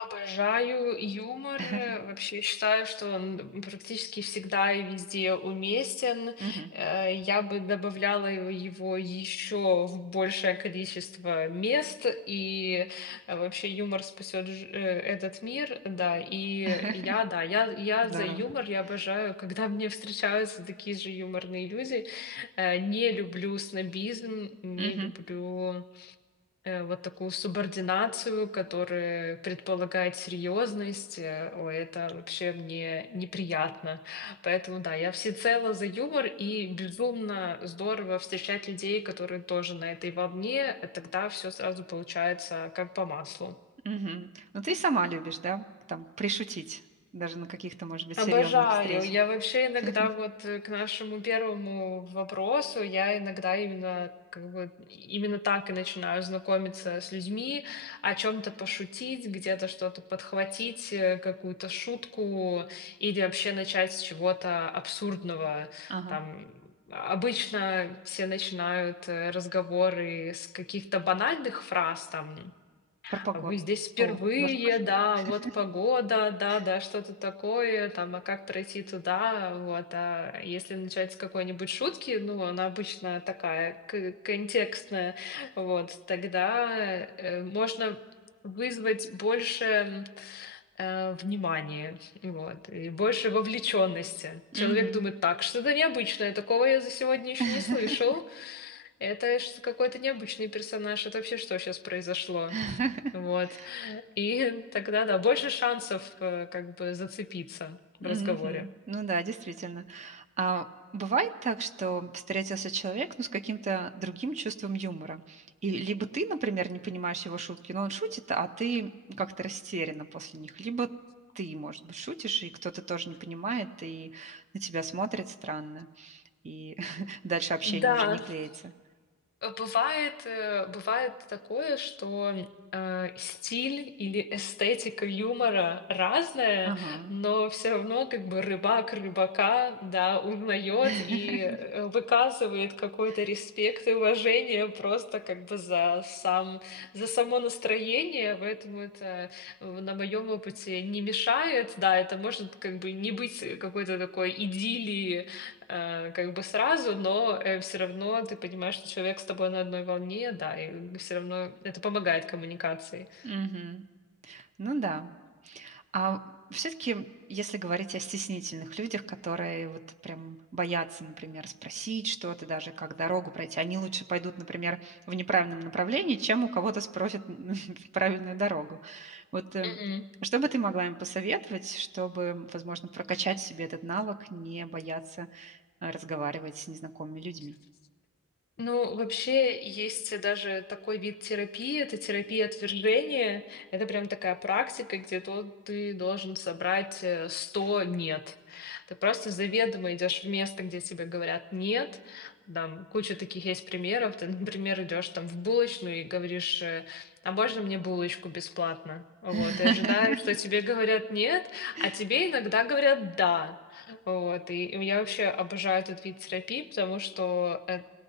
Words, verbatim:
Обожаю юмор. э, Вообще считаю, что он практически всегда и везде уместен. Мгм. Э, Я бы добавляла его его еще в большее количество мест. И э, вообще юмор спасет ж- э, этот мир. Да, и я, да, я, я за Здорово. юмор. Я обожаю, когда мне встречаются такие же юморные люди. Э, Не люблю снобизм, не Мгм. люблю э, вот такую субординацию, которая предполагает серьезность, э, ой, это вообще мне неприятно. Поэтому да, я всецело за юмор, и безумно здорово встречать людей, которые тоже на этой волне, э, тогда все сразу получается как по маслу. Мгм. Ну, ты и сама любишь, да, там пришутить, даже на каких-то, может быть, серьезных Обожаю. встречах? Я вообще иногда вот э, к нашему первому вопросу, я иногда именно как бы именно так и начинаю знакомиться с людьми, о чем-то пошутить, где-то что-то подхватить, э, какую-то шутку или вообще начать с чего-то абсурдного. Ага. Там обычно все начинают э, разговоры с каких-то банальных фраз, там Про а вы погоду. здесь О, может, впервые, пошутить. да, вот погода, да, да, что-то такое, там, а как пройти туда, вот, а если начать с какой-нибудь шутки, ну, она обычно такая к- контекстная, вот, тогда э, можно вызвать больше э, внимания, вот, и больше вовлеченности. Человек Мгм. думает, так, что-то необычное, такого я за сегодня еще не слышал, это что какой-то необычный персонаж. Это вообще что сейчас произошло? Вот. И тогда, да, больше шансов, э, как бы зацепиться в разговоре. Мгм. Ну да, действительно. А бывает так, что встретился человек, ну, с каким-то другим чувством юмора? И либо ты, например, не понимаешь его шутки, но он шутит, а ты как-то растеряна после них, либо ты, может быть, шутишь, и кто-то тоже не понимает, и на тебя смотрит странно, и дальше общение уже не Да, клеится. э, бывает, э, бывает такое, что э, стиль или эстетика юмора разная, Ага. но все равно как бы рыбак рыбака, да, узнает и э, выказывает какой-то респект и уважение просто как бы за сам, за само настроение, поэтому это э, на моем опыте не мешает, да, это может как бы не быть какой-то такой идиллии э, как бы сразу, но все равно ты понимаешь, что человек с тобой на одной волне, да, и все равно это помогает коммуникации. Мгм. Ну да. А все-таки, если говорить о стеснительных людях, которые вот прям боятся, например, спросить что-то, даже как дорогу пройти, они лучше пойдут, например, в неправильном направлении, чем у кого-то спросят правильную дорогу. Вот э, Мгм. что бы ты могла им посоветовать, чтобы, возможно, прокачать в себе этот навык, не бояться э, разговаривать с незнакомыми людьми? Ну, вообще есть даже такой вид терапии, это терапия отвержения. Это прям такая практика, где то ты должен собрать э, сто «нет». Ты просто заведомо идешь в место, где тебе говорят «нет». Там куча таких есть примеров. Ты, например, идешь там в булочную и говоришь, э, а можно мне булочку бесплатно? Вот, и ожидаешь, что тебе говорят «нет», а тебе иногда говорят «да». Вот, и я вообще обожаю этот вид терапии, потому что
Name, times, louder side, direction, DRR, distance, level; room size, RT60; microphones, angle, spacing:
voice 1, 0.0-26.1 26.6-43.5 48.2-66.4 66.9-72.5 73.0-88.0 88.4-102.8 103.1-108.7 127.7-128.3 129.4-163.3 179.6-180.0 188.6-217.8, left 5 dB, 50° left, 11 dB, 0.5 m, -30 dB
voice 2, 6.4-6.7 16.7-17.2 18.0-18.4 24.8-25.1 43.8-46.8 47.1-49.0 49.8-50.1 65.9-66.2 73.1-73.5 74.0-74.5 76.5-76.6 94.5-95.0 97.4-98.0 102.5-103.2 103.5-103.7 108.0-118.9 119.2-121.0 121.4-128.7 136.6-137.1 140.8-141.6 143.1-143.2 163.2-163.8 164.2-165.1 165.4-166.2 166.5-179.8 180.2-187.6 209.3-210.4 211.8-212.0, right 4 dB, 35° right, 10 dB, 0.5 m, -33 dB
27.5 x 18.0 x 2.7 m, 1.4 s
head